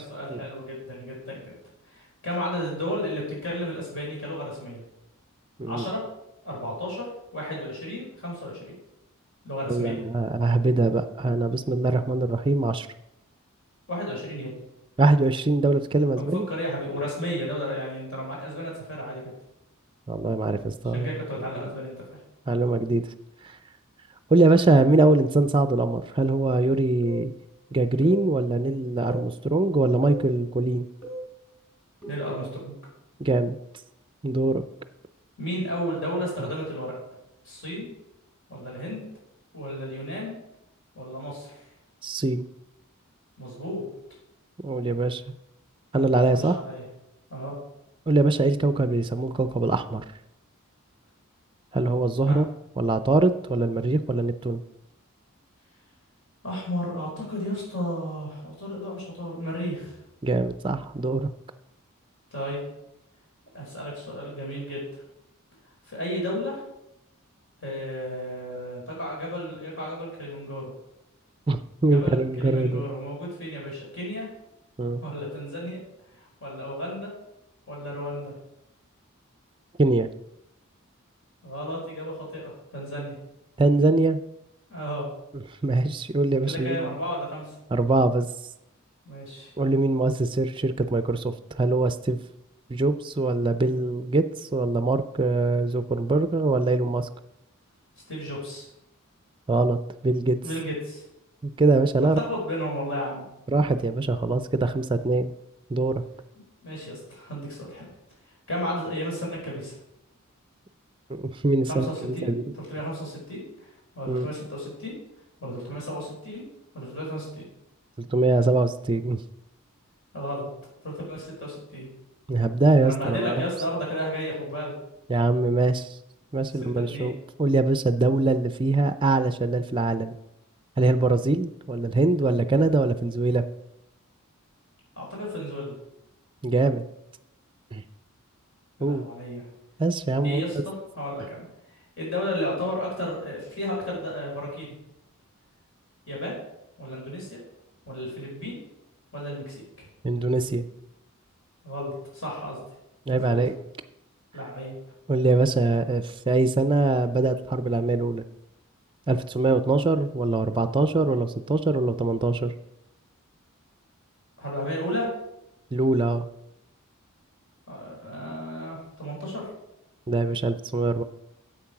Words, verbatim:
سؤال حلو جدا جدا جدا. كم عدد الدول اللي بتتكلم الاسباني كلغه رسميه؟ عشرة، أربعتاشر، واحد وعشرين، خمسة وعشرين لغه رسميه. أنا ههبدها بقى، أنا بسم الله الرحمن الرحيم عشرة. واحد وعشرين يوم. واحد وعشرين دولة بتتكلم أسباني؟ فكر ايه يا حبيبي، ورسميه دوله، يعني انت لو معاك اسباني هتسافرها عادي جدا. والله ما عارف يا اسطى. عشان كده كنت بتعلم اسباني، انت فاهم. معلومة جديدة. قول لي يا باشا، مين أول إنسان صعد القمر؟ هل هو يوري جاجرين ولا نيل أرمسترونج ولا مايكل كولين؟ نيل أرمسترونج. جامد. دورك. مين أول دولة استخدمت الورق؟ الصين ولا الهند ولا اليونان ولا مصر؟ الصين. مظبوط. قول يا باشا. أنا اللي عليا صح؟ اه. قول لي يا باشا، إيه الكوكب اللي يسموه الكوكب الأحمر؟ هل هو الزهرة ولا عطارد ولا المريخ ولا نبتون؟ احمر اعتقد يا اسطى. عطارد؟ لا مش عطارد، المريخ. جامد صح. دورك. طيب هسألك سؤال جميل جدا. في أي دولة آه... تقع جبل يقع جبل كليمنجارو؟ جبل كليمنجارو موجود فين يا باشا؟ كينيا ولا تنزانيا ولا أوغندا ولا رواندا؟ كينيا. غلط، إجابة خاطئة. تنزانيا. تنزانيا؟ اه. ماشي. قول لي يا باشا. كده كام، أربعة ولا خمسة؟ أربعة بس. ماشي. قول لي، مين مؤسس شركة مايكروسوفت؟ هل هو ستيف جوبز ولا بيل جيتس ولا مارك زوكربيرج ولا ايلون ماسك؟ ستيف جوبز. غلط، بيل جيتس. بيل جيتس. كده يا باشا. لا تخبط بينهم والله يا عم. راحت يا باشا خلاص، كده خمسة اتنين. دورك. ماشي يا اسطى، هديك سؤال حلو. كم عدد أيام السنة الكبيسة؟ مين السنة خمسة وستين، تلتمية وخمسة وستين ولا تلتمية وستة وستين ولا تلتمية وسبعة وستين ولا تلتمية وثمانية وستين؟ تلتمية وسبعة وستين. غلط، تلتمية وستة وستين. هبدأ يا اسطى. هبهدلك يا اسطى، واخدة كده جاية، خد بالك. يا عم ماشي ماشي لما نشوف. قول لي يا باشا، الدولة اللي فيها أعلى شلال في العالم، هل هي البرازيل ولا الهند ولا كندا ولا فنزويلا؟ أعتقد فنزويلا. جامد. أوه بس يا عم. إيه يا اسطى؟ هقول لك أنا. الدولة اللي يعتبر أكتر فيها أكتر براكين، يابان ولا إندونيسيا ولا الفلبين ولا المكسيك؟ إندونيسيا. غلط، صح قصدي. عيب عليك. لا عيب. قول لي يا باشا، في أي سنة بدأت الحرب العالمية الأولى؟ ألف وتسعمية واتناشر ولا أربعتاشر ولا ستاشر ولا تمنتاشر؟ الحرب العالمية الأولى؟ الأولى اه. تمنتاشر. لا يا باشا، ألف وتسعمية وأربعة.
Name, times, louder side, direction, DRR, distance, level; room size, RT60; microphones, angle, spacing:
voice 1, 0.0-1.5 1.9-4.8 5.7-6.0 6.4-8.7 9.4-10.0 13.9-14.5 16.2-19.3 20.9-22.2 32.1-32.7 35.4-37.0 37.4-37.9 38.5-39.0 39.5-40.4 40.9-41.5 43.4-43.9 46.3-46.8 47.3-47.6 52.3-52.4 56.4-59.9 62.3-62.6 63.5-65.0 65.9-66.6 67.6-70.7 71.8-74.3 75.0-75.8 76.4-77.1 77.7-78.3 81.4-83.1 84.7-85.1 86.5-87.5 89.0-89.5 98.1-98.7 100.4-101.0 102.0-103.2 106.6-107.9 108.5-109.7 111.7-113.7 113.9-114.9 115.4-116.4 116.7-117.5 120.1-120.5 120.8-121.9 122.8-124.7 126.7-127.1 135.0-135.7 138.8-139.4 140.2-141.5 142.0-144.8 146.1-146.4 146.8-147.4 147.8-148.6 149.1-149.6 151.6-152.6 153.1-153.4 154.3-154.7 164.4-165.1 167.7-169.4, equal, 60° left, -3 dB, 4.8 m, -33 dB
voice 2, 9.7-12.9 15.0-16.5 20.1-21.1 21.6-21.7 22.5-23.1 24.3-27.3 27.7-30.9 33.2-33.6 34.2-34.6 42.0-42.5 44.6-45.4 45.9-46.6 48.1-50.0 51.7-52.5 52.8-54.6 60.2-61.3 71.5-72.9 74.8-75.0 79.8-80.1 83.6-84.2 85.6-87.0 87.7-88.3 89.6-92.2 92.7-97.1 99.5-100.4 101.6-102.2 103.5-105.3 105.7-106.0 111.1-112.4 114.1-114.3 118.0-119.2 122.3-123.4 125.1-126.0 126.3-130.2 130.8-133.4 136.4-136.8 137.7-137.8 138.8-139.1 139.8-140.4 150.0-150.7 153.1-153.5 155.1-158.2 159.1-162.5 165.7-166.2 170.1-171.0, right 2 dB, 25° right, 10 dB, 0.4 m, -23 dB
sound 1, 27.0-27.3 28.0-28.3 29.0-29.3 30.0-30.3 31.0-31.3 32.0-32.3, right 1 dB, 5° left, 3.0 m, -36 dB
8.5 x 7.8 x 5.9 m, 0.85 s
head